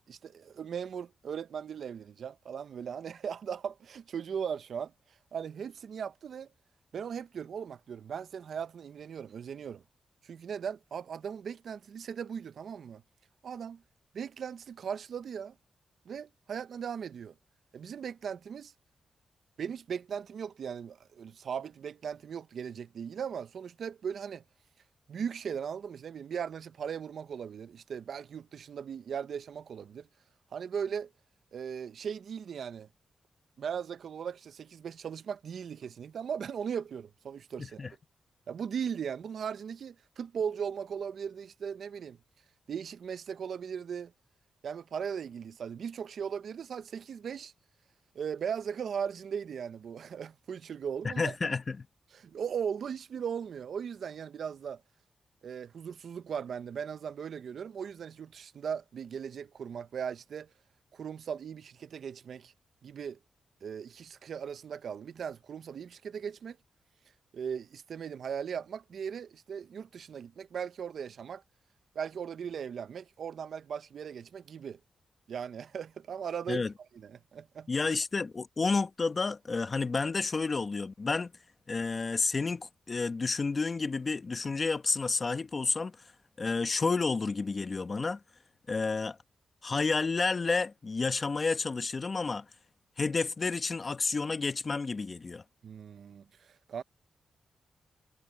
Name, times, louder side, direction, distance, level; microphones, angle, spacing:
voice 1, 0.1-4.9 5.3-6.5 6.9-9.8 10.2-13.0 13.4-13.8 14.1-15.5 16.1-17.3 17.7-18.7 19.6-24.4 25.1-30.1 30.5-31.1 31.5-32.9 33.6-37.9 38.5-42.2 42.7-44.1 44.6-47.5 48.1-51.4 52.1-54.8 55.4-60.5 60.9-62.5 62.8-63.2 63.6-66.6 67.3-71.4 71.9-74.8 75.3-76.6 76.9-77.9 95.6-96.8, right 7 dB, 70° right, 0.7 m, -38 dB
voice 2, 51.0-51.9 76.5-76.7 77.7-81.3 81.7-86.0 86.4-88.2 88.7-89.2 89.6-92.4 93.0-95.4, left 4 dB, 40° left, 1.1 m, -30 dB
cardioid pair, 70°, 0 cm